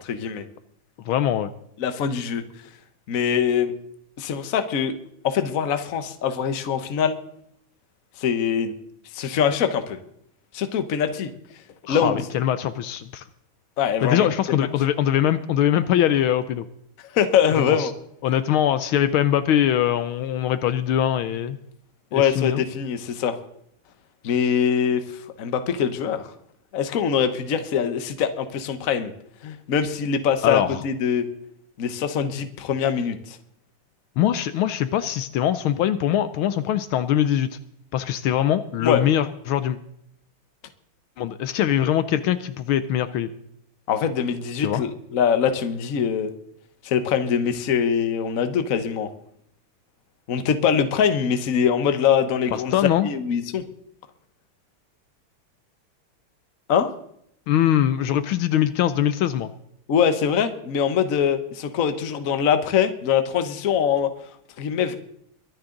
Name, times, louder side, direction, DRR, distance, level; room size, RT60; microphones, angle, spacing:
voice 1, 0.0-0.4 1.8-2.4 3.1-3.7 4.2-5.0 5.2-7.2 8.2-8.7 9.1-10.0 10.5-11.3 11.9-12.3 13.8-14.3 14.6-14.7 17.1-17.9 22.1-23.4 24.2-26.3 26.7-29.1 29.4-31.2 31.8-33.4 38.8-39.0 43.9-46.3 46.8-49.1 50.3-52.7 53.0-53.6 56.7-56.9 59.9-64.1 64.6-64.9, left 7 dB, 50° left, 9 dB, 1.2 m, -23 dB
voice 2, 1.0-1.5 11.9-13.2 14.0-16.6 17.7-17.9 18.2-21.6 22.1-22.6 30.4-30.8 34.2-37.5 37.9-39.8 41.2-43.3 44.6-44.8 52.7-53.1 57.5-59.5, left 11 dB, 75° left, 12 dB, 1.5 m, -22 dB
23.0 x 9.8 x 3.9 m, 0.71 s
omnidirectional pair, 2.4 m